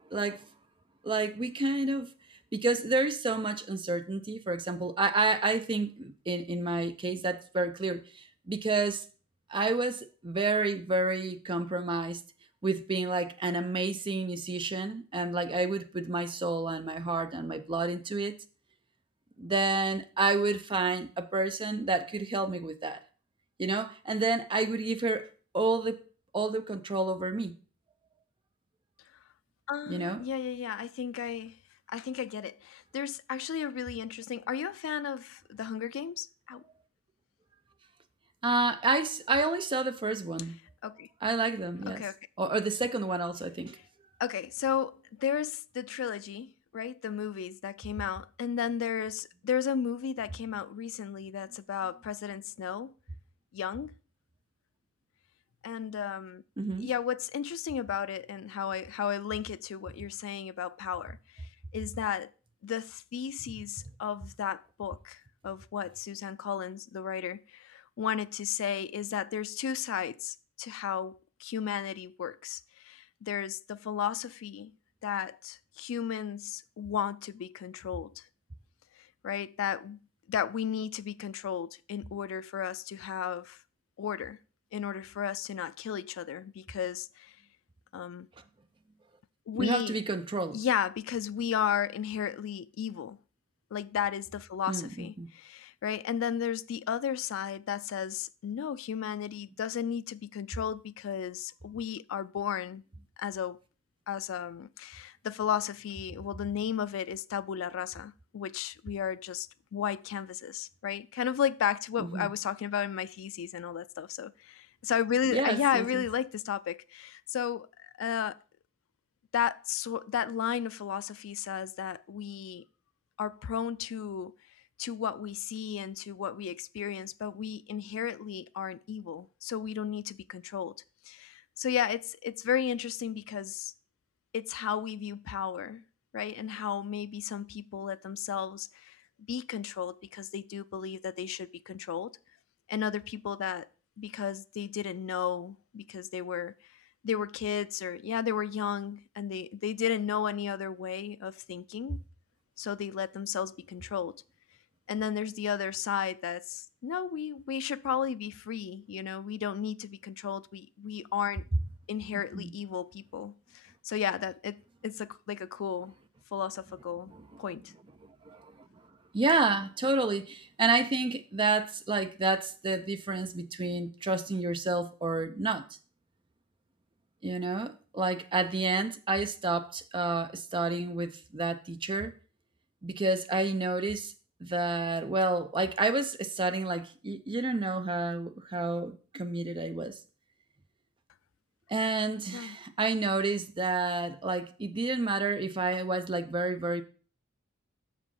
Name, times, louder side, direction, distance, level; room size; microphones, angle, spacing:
voice 1, 0.1-0.4 1.0-2.1 2.5-8.0 8.5-9.0 9.5-12.2 12.6-18.4 19.4-23.0 23.6-25.3 25.5-26.0 26.3-27.6 29.9-30.2 38.4-40.6 41.2-42.0 42.4-43.8 56.6-56.9 89.5-90.6 94.7-95.3 112.0-112.3 115.3-116.0 162.3-162.5 168.3-168.5 169.1-175.6 177.2-182.1 182.8-184.1 184.4-189.9 191.7-196.8, right 3 dB, 25° right, 0.5 m, -30 dB
voice 2, 29.7-31.6 31.9-36.6 40.8-41.1 41.9-42.2 44.2-52.9 53.5-54.0 55.6-56.4 56.8-61.2 61.7-62.3 62.6-72.6 72.8-74.7 75.0-78.2 79.2-80.0 80.3-83.6 84.0-84.4 84.7-87.3 87.9-88.3 89.5-90.0 90.5-93.2 93.7-102.8 103.2-103.6 104.1-118.4 119.3-122.6 123.2-124.3 124.8-130.7 131.1-133.7 134.3-135.8 136.1-139.0 139.3-142.1 142.7-143.7 144.0-146.5 147.0-152.0 152.6-154.2 154.9-161.4 161.9-165.9 166.3-167.1 167.4-167.6 192.3-192.6, left 9 dB, 80° left, 0.3 m, -34 dB
6.8 x 5.1 x 5.3 m
head